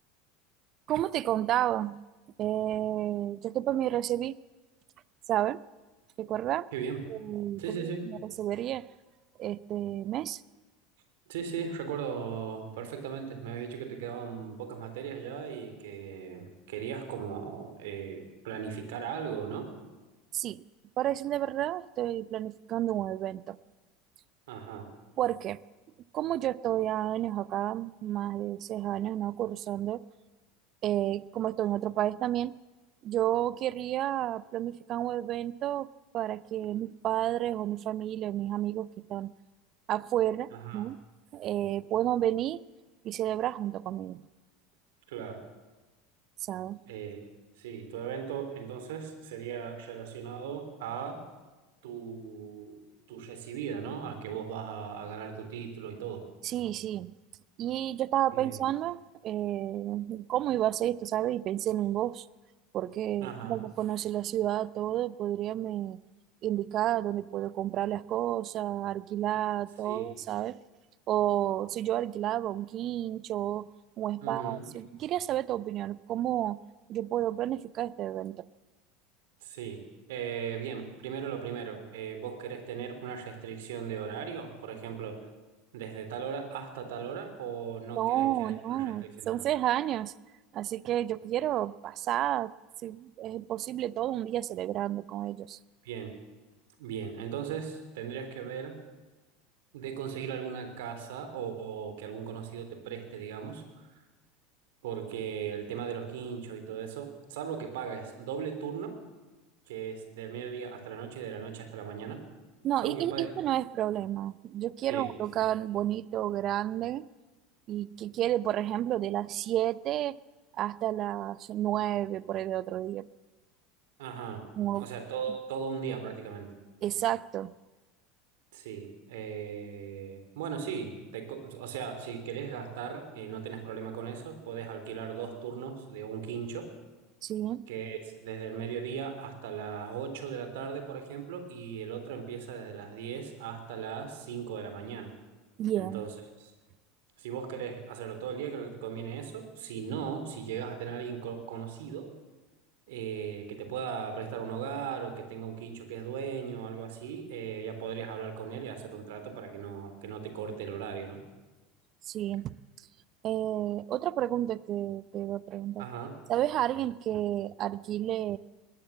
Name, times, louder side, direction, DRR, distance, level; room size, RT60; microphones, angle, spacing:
voice 1, 0.9-2.0 2.4-4.4 5.3-5.6 6.2-6.7 7.1-8.9 9.4-10.4 20.3-20.6 21.0-23.6 25.2-25.6 26.1-30.0 30.8-32.5 33.0-35.9 36.1-39.3 39.9-41.0 41.3-42.6 43.0-44.2 46.5-46.8 56.4-57.1 57.6-62.3 62.7-66.0 66.4-70.6 71.1-73.7 74.0-76.6 76.9-78.4 88.0-90.1 90.5-92.5 92.8-95.6 112.6-117.1 117.7-120.2 120.6-123.1 124.6-124.9 126.8-127.5 137.2-137.6 145.6-146.0 162.1-162.5 163.2-165.9 166.3-168.4, right 12 dB, 45° right, 19 dB, 0.6 m, -31 dB
voice 2, 6.7-7.0 7.6-8.1 11.3-19.7 24.5-24.9 40.5-40.9 45.1-45.4 46.8-47.2 47.6-51.2 51.8-52.8 53.1-56.2 58.3-58.6 63.2-63.6 69.8-70.1 74.2-74.7 79.4-79.8 80.1-85.3 85.7-89.5 95.8-96.1 96.8-98.8 99.7-103.9 104.8-108.9 109.7-112.2 112.8-113.3 114.9-115.1 124.0-124.5 124.8-126.5 128.5-136.7 137.7-145.1 145.8-146.1 146.4-146.5 147.2-152.1 152.9-161.2 165.8-166.1, right 7 dB, 70° right, 8 dB, 3.6 m, -38 dB
20.5 x 17.0 x 7.5 m, 1.2 s
hypercardioid pair, 80°, 0 cm